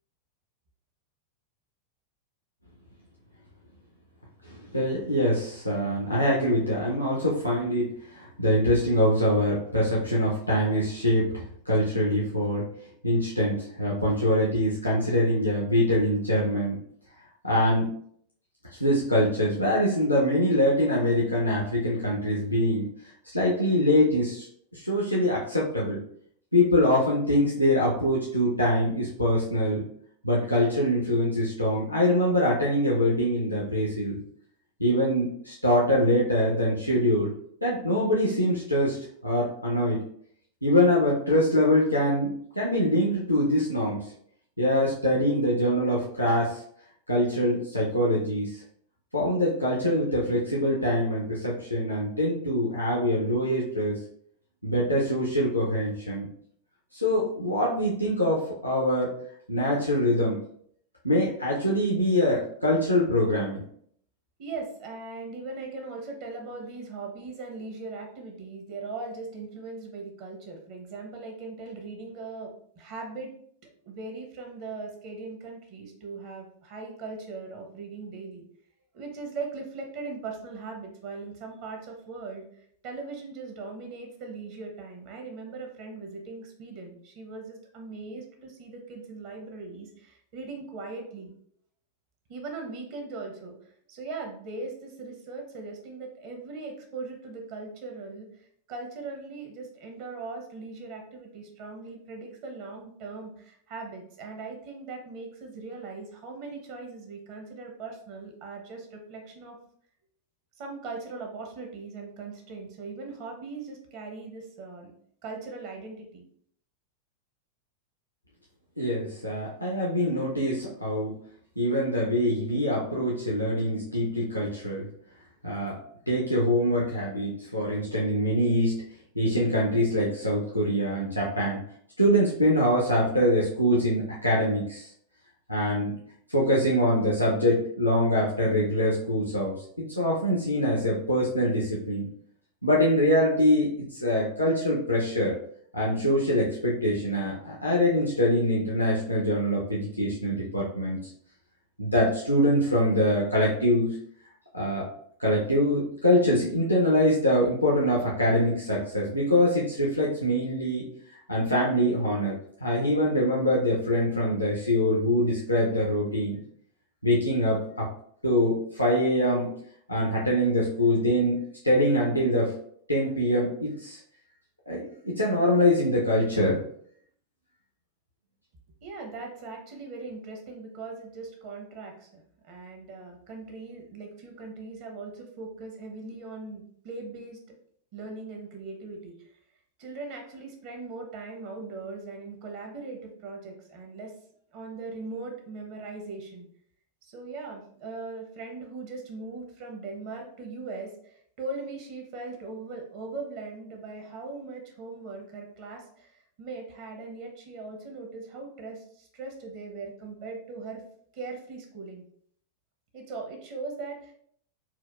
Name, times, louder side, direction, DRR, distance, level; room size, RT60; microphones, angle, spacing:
voice 1, 4.5-12.6 13.0-16.8 17.4-17.9 18.8-22.9 23.3-24.5 24.7-26.0 26.5-29.8 30.2-34.2 34.8-37.3 37.6-39.0 39.2-40.0 40.6-44.0 44.6-46.6 47.1-48.5 49.1-54.0 54.6-56.3 56.9-59.1 59.5-60.4 61.0-63.6 118.8-121.1 121.6-124.8 125.4-125.8 126.1-128.8 129.2-131.6 132.0-134.9 135.5-135.9 136.3-142.1 142.6-145.4 145.7-151.1 151.8-154.0 154.5-154.9 155.2-160.8 161.3-162.3 162.6-166.4 167.0-167.9 168.2-169.5 169.9-172.5 172.9-174.0 174.7-176.6, equal, 85° left, -4 dB, 0.6 m, -24 dB
voice 2, 64.4-73.3 73.8-78.4 78.9-82.5 82.8-91.3 92.3-93.6 93.9-98.3 98.7-109.6 110.6-114.9 115.2-116.2 178.8-187.4 187.9-189.2 189.8-194.1 194.5-196.5 197.0-210.8 211.1-212.1 212.9-214.1, right 3 dB, 45° right, 2 dB, 0.8 m, -39 dB
4.3 x 2.2 x 2.4 m, 0.63 s
figure-of-eight pair, 90°, 0 cm